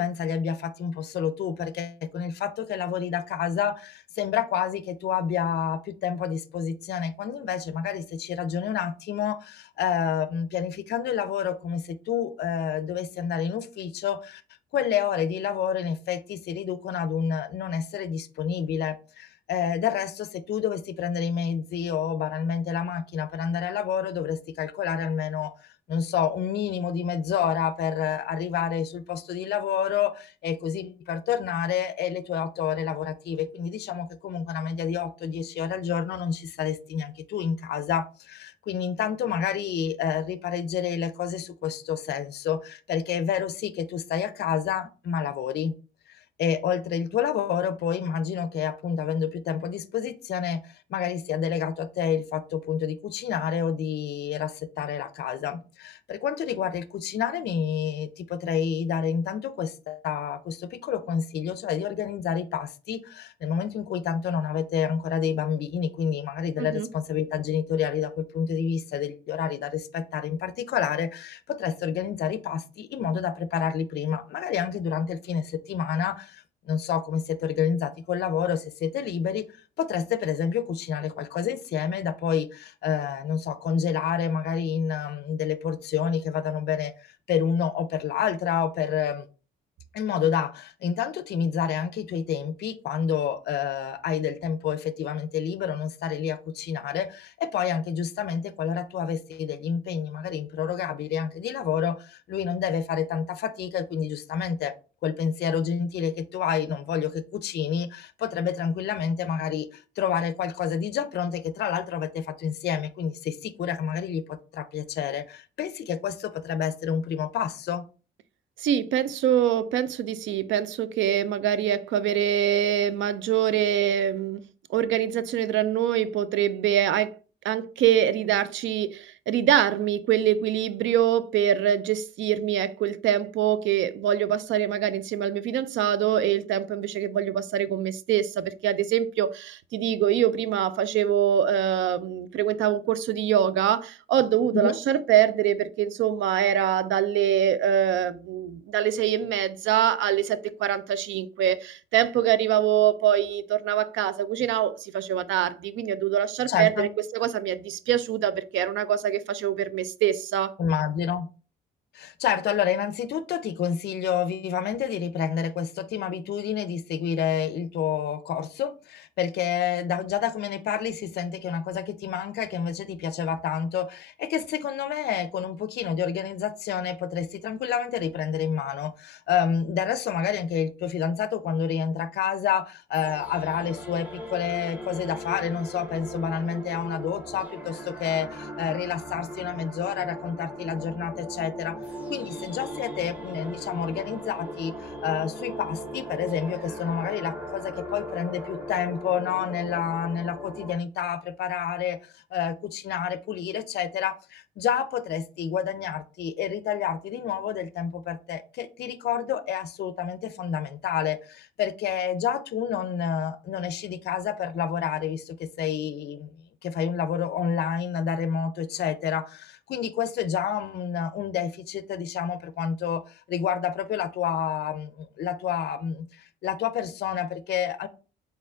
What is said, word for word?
li abbia fatti un po' solo tu, perché con il fatto che lavori da casa sembra quasi che tu abbia più tempo a disposizione, quando invece magari se ci ragioni un attimo, ehm, pianificando il lavoro come se tu, ehm, dovessi andare in ufficio, quelle ore di lavoro in effetti si riducono ad un non essere disponibile. Ehm, del resto se tu dovessi prendere i mezzi o banalmente la macchina per andare al lavoro, dovresti calcolare almeno, non so, un minimo di mezz'ora per arrivare sul posto di lavoro e così per tornare e le tue otto ore lavorative. Quindi diciamo che comunque una media di otto, dieci ore al giorno non ci saresti neanche tu in casa. Quindi intanto magari, ehm, ripareggerei le cose su questo senso, perché è vero sì che tu stai a casa, ma lavori. E oltre il tuo lavoro poi immagino che appunto avendo più tempo a disposizione, magari sia delegato a te il fatto appunto di cucinare o di rassettare la casa. Per quanto riguarda il cucinare mi ti potrei dare intanto questa questo piccolo consiglio, cioè di organizzare i pasti nel momento in cui tanto non avete ancora dei bambini, quindi magari delle Mh-mh. responsabilità genitoriali da quel punto di vista e degli orari da rispettare in particolare, potreste organizzare i pasti in modo da prepararli prima, magari anche durante il fine settimana, non so come siete organizzati col lavoro, se siete liberi, potreste per esempio cucinare qualcosa insieme da poi, ehm, non so, congelare magari in mhmm, delle porzioni che vadano bene per uno o per l'altra o per ehm, in modo da intanto ottimizzare anche i tuoi tempi quando, ehm, hai del tempo effettivamente libero, non stare lì a cucinare e poi anche giustamente qualora tu avessi degli impegni magari improrogabili anche di lavoro, lui non deve fare tanta fatica e quindi giustamente quel pensiero gentile che tu hai: "Non voglio che cucini", potrebbe tranquillamente magari trovare qualcosa di già pronto e che tra l'altro avete fatto insieme, quindi sei sicura che magari gli potrà piacere. Pensi che questo potrebbe essere un primo passo? Sì, penso penso di sì. Penso che magari, ecco, avere maggiore, mhmm, organizzazione tra noi potrebbe ai anche ridarci ridarmi quell'equilibrio per gestirmi, ecco, il tempo che voglio passare magari insieme al mio fidanzato e il tempo invece che voglio passare con me stessa. Perché ad esempio, ti dico, io prima facevo ehm, frequentavo un corso di yoga, ho dovuto Mh-mh. lasciar perdere perché insomma era dalle ehm, dalle sei e mezza alle sette e quarantacinque, tempo che arrivavo poi tornavo a casa, cucinavo, si faceva tardi, quindi ho dovuto lasciar Certo, perdere e questa cosa mi è dispiaciuta perché era una cosa che facevo per me stessa. immagino. Certo, allora innanzitutto ti consiglio vivamente di riprendere quest'ottima abitudine di seguire il tuo corso, perché da già da come ne parli si sente che è una cosa che ti manca e che invece ti piaceva tanto e che secondo me con un pochino di organizzazione potresti tranquillamente riprendere in mano. Ehm, del resto magari anche il tuo fidanzato quando rientra a casa, ehm, avrà le sue piccole cose da fare, non so, penso banalmente a una doccia piuttosto che, ehm, rilassarsi una mezz'ora, raccontarti la giornata, eccetera. Quindi se già siete, mhmm, diciamo organizzati, uhm, sui pasti, per esempio, che sono magari la cosa che poi prende più tempo, no, nella nella quotidianità, preparare, uhm, cucinare, pulire, eccetera, già potresti guadagnarti e ritagliarti di nuovo del tempo per te, che ti ricordo è assolutamente fondamentale, perché già tu non non esci di casa per lavorare, visto che sei che fai un lavoro online da remoto, eccetera. Quindi questo è già un un deficit, diciamo, per quanto riguarda proprio la tua mhmm, la tua mhmm, la tua persona, perché al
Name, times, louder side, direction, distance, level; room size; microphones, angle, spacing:
voice 1, 0.0-14.4 14.7-45.7 46.1-79.4 79.8-89.3 89.9-104.7 105.0-117.8 144.5-144.8 156.5-156.9 160.6-161.3 161.9-191.8 192.1-202.0 202.3-227.9, left 8 dB, 55° left, 0.4 m, -29 dB
voice 2, 118.6-124.4 124.7-127.2 127.4-160.5, right 10 dB, 75° right, 0.4 m, -24 dB
sound 1, 182.9-200.7, equal, 5° right, 1.1 m, -38 dB
4.2 x 3.9 x 2.3 m
cardioid pair, 90°, 20 cm